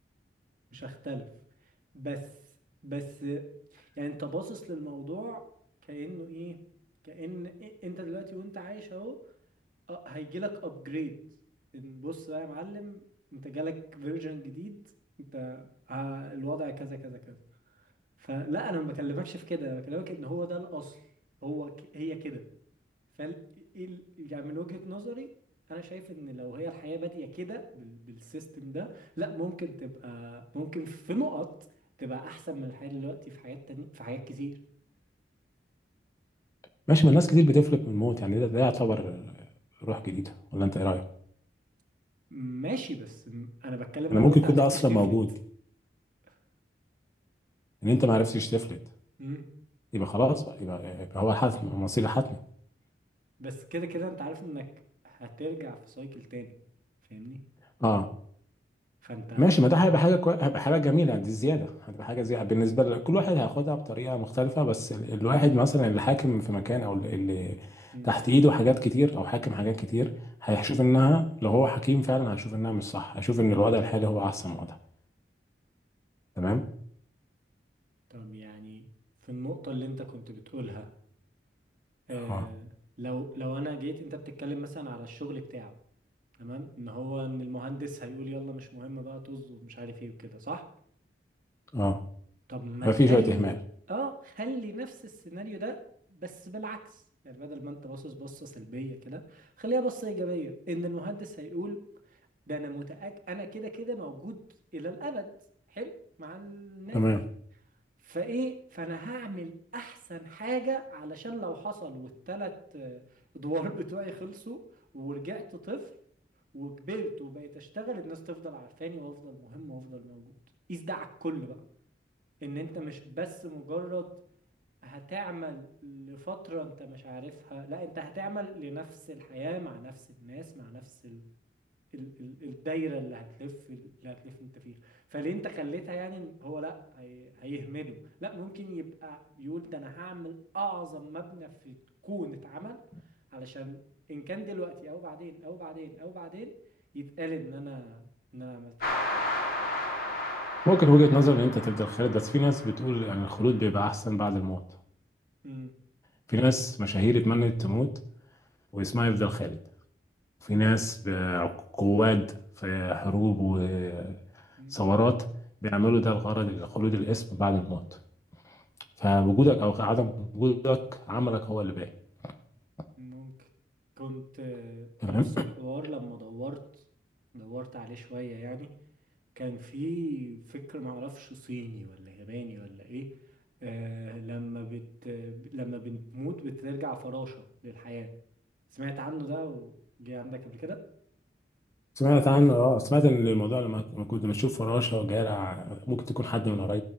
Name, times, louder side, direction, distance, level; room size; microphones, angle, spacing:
voice 1, 0.7-1.3 1.9-2.2 2.8-3.4 3.7-5.4 5.9-6.6 7.0-9.2 9.9-11.1 11.7-13.0 13.3-14.8 15.3-17.4 18.2-21.0 21.4-22.4 23.2-25.3 25.7-31.5 32.0-34.6 42.3-45.1 49.2-49.4 53.4-54.6 55.0-56.5 57.1-57.4 59.0-59.5 67.9-68.1 78.1-78.8 79.2-80.9 82.1-82.7 83.0-85.7 86.4-90.6 92.5-93.5 93.9-95.8 96.1-101.8 102.5-104.4 104.7-105.3 105.7-105.9 106.2-107.2 108.0-113.0 113.3-114.6 114.9-115.9 116.5-120.3 120.7-121.6 122.4-124.1 124.8-129.9 130.2-131.2 131.9-141.7 142.0-142.8 143.3-143.8 144.1-146.5 146.9-148.1 148.3-149.0 155.4-155.7 164.6-164.9 173.0-173.3 174.0-176.6 177.3-178.7 179.4-183.1 183.6-187.4 187.6-188.1 188.7-189.7 190.0-190.8, right 1 dB, 50° right, 2.0 m, -37 dB
voice 2, 36.9-39.5 39.8-41.0 44.1-45.3 47.8-48.8 49.9-52.4 57.8-58.1 59.4-70.1 70.4-74.8 76.4-76.7 82.2-82.5 91.7-92.0 92.8-93.5 106.9-107.2 150.6-154.6 156.3-157.9 158.7-159.6 160.4-164.2 164.7-165.3 165.6-167.8 169.0-171.9 175.0-175.3 192.0-196.8, left 1 dB, 15° left, 0.7 m, -25 dB
sound 1, 148.8-153.6, left 1 dB, 55° left, 3.0 m, -34 dB
15.5 x 7.2 x 6.4 m
head